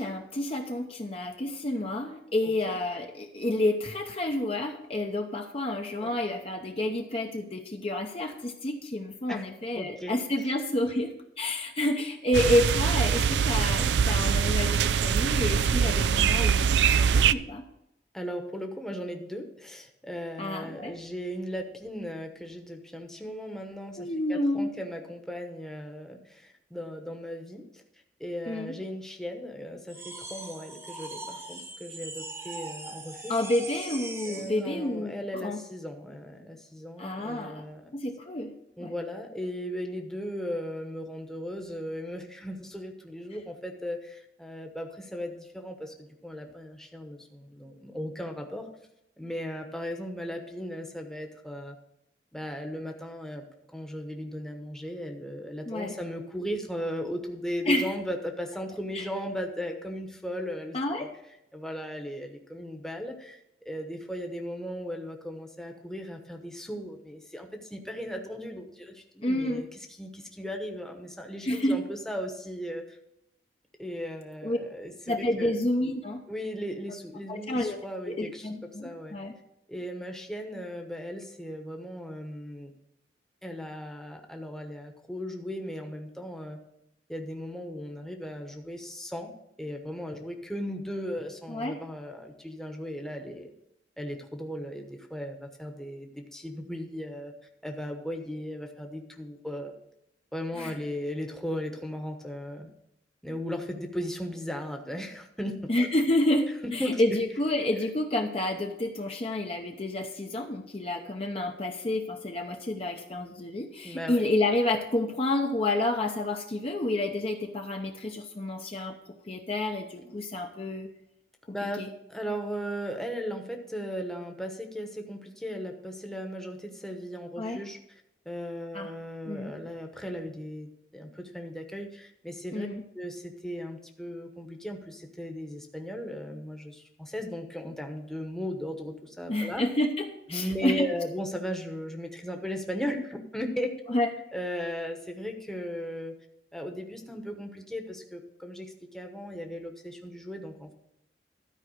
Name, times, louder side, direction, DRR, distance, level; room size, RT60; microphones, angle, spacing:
voice 1, 0.0-11.1 11.4-17.6 20.4-20.9 24.0-24.7 28.5-28.7 33.3-35.6 37.0-37.6 37.9-38.5 38.8-38.9 55.7-55.9 57.7-57.9 58.9-59.1 60.7-61.1 69.2-69.7 71.4-71.8 74.4-74.6 75.1-76.2 77.3-77.8 78.1-79.3 91.5-91.8 100.6-100.7 105.7-119.0 119.3-120.9 121.5-121.9 127.4-127.6 128.7-128.9 129.3-129.5 132.5-132.8 139.3-140.9 143.9-144.1, left 1 dB, 35° left, 3 dB, 0.8 m, -29 dB
voice 2, 9.8-10.2 18.1-27.8 28.2-33.4 34.2-37.9 38.8-48.7 49.2-51.8 52.3-53.4 53.7-61.1 61.5-69.7 70.0-73.0 73.8-75.6 76.3-78.5 78.8-79.2 79.7-82.7 83.4-86.6 87.1-89.3 89.6-93.5 94.0-97.3 97.6-99.7 100.3-102.7 103.2-105.9 106.6-107.2 113.8-114.2 120.0-120.1 121.5-127.8 128.2-132.7 132.9-139.6 140.3-143.7 144.3-146.1 146.5-150.7, equal, 5° left, 3 dB, 1.0 m, -37 dB
sound 1, 12.3-17.3, right 7 dB, 75° right, 0.4 m, -23 dB
sound 2, 29.9-34.6, right 2 dB, 15° right, 1.0 m, -41 dB
12.5 x 4.8 x 6.4 m, 0.81 s
head